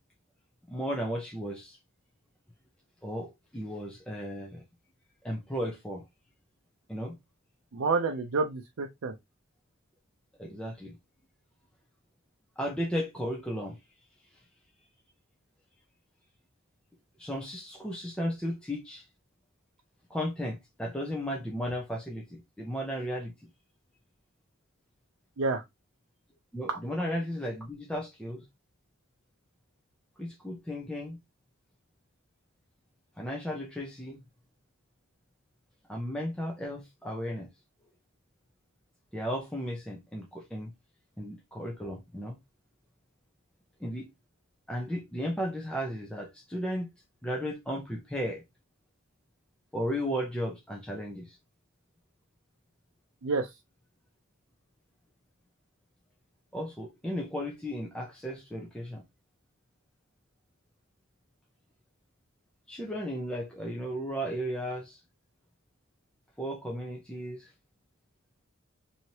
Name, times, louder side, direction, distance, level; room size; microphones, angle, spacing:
voice 1, 0.7-1.8 3.0-4.6 5.2-6.0 6.9-7.2 10.4-11.0 12.6-13.8 17.2-19.1 20.1-23.3 26.5-28.4 30.2-31.2 33.2-34.2 35.9-37.5 39.1-40.7 41.2-42.4 43.8-44.1 44.7-46.9 47.2-48.4 49.7-51.4 56.5-59.0 62.7-65.0 66.4-67.5, equal, 5° left, 0.5 m, -35 dB
voice 2, 7.7-9.1 25.4-25.6 53.2-53.5, right 4 dB, 75° right, 0.5 m, -29 dB
3.1 x 2.7 x 2.7 m
head